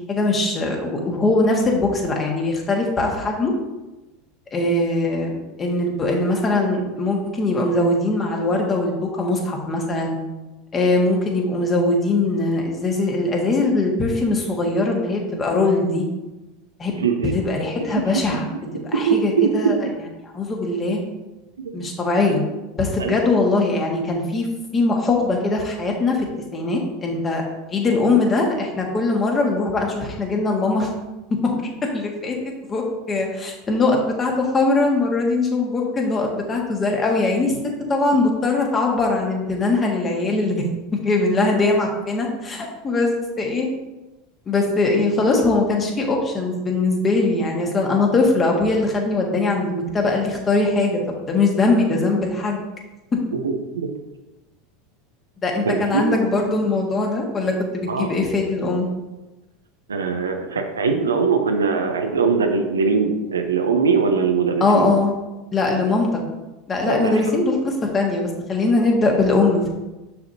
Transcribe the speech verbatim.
حاجة مش وهو نفس البوكس بقى يعني بيختلف بقى في حجمه. آه، ان الب- ان مثلا ممكن يبقوا مزودين مع الوردة والبوكة مصحف مثلا. آه، ممكن يبقوا مزودين آه، ازاز الازاز البرفيوم الصغيرة اللي هي بتبقى رول دي. هي بتبقى ريحتها بشعة، بتبقى حاجة كده يعني أعوذ بالله، مش طبيعية. بس بجد والله يعني كان في في حقبة كده في حياتنا في التسعينات. انت عيد الأم ده احنا كل مرة بنروح بقى نشوف احنا جبنا لماما المرة اللي فاتت بوك النقط بتاعته حمراء، المرة دي نشوف بوك النقط بتاعته زرقاء. ويعني الست طبعا مضطرة تعبر عن امتنانها للعيال اللي جاي- جايبين لها هدية معفنة. بس ايه، بس يعني خلاص هو ما كانش فيه اوبشنز بالنسبه لي. يعني اصلا انا طفله، ابويا اللي خدني وداني عند المكتبه قال لي اختاري حاجه. طب ده مش ذنبي، ده ذنب الحاج. ده انت كان عندك برضو الموضوع ده ولا كنت بتجيب ايه اه. في عيد الام؟ آه، ف- في عيد الأم كنا عيد الأم ده ل- لمين؟ آه، لأمي ولا اه للمدرسين؟ اه، لا لمامتك. لا لا، لا، المدرسين دول قصه تانية، بس خلينا نبدا بالام.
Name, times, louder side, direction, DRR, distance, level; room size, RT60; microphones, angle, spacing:
voice 1, 0.1-3.5 4.5-10.2 10.7-16.0 16.8-16.9 17.2-18.5 18.9-19.7 20.3-21.0 21.7-22.4 22.7-24.5 24.7-26.3 26.5-27.4 27.7-30.9 31.4-31.5 31.9-32.4 32.7-37.5 37.9-40.6 41.0-43.7 44.5-51.0 51.3-52.6 53.1-53.2 55.4-58.9 64.6-65.1 65.5-66.2 66.7-69.7, left 3 dB, 30° left, 0 dB, 1.7 m, -21 dB
voice 2, 17.0-17.4 17.8-18.4 18.9-19.8 21.6-21.7 23.0-23.2 53.4-53.9 55.6-56.2 57.9-58.1 59.9-64.9 66.9-67.2, right 5 dB, 85° right, 5 dB, 0.7 m, -21 dB
6.7 x 6.7 x 2.8 m, 1.1 s
hypercardioid pair, 80°, 0 cm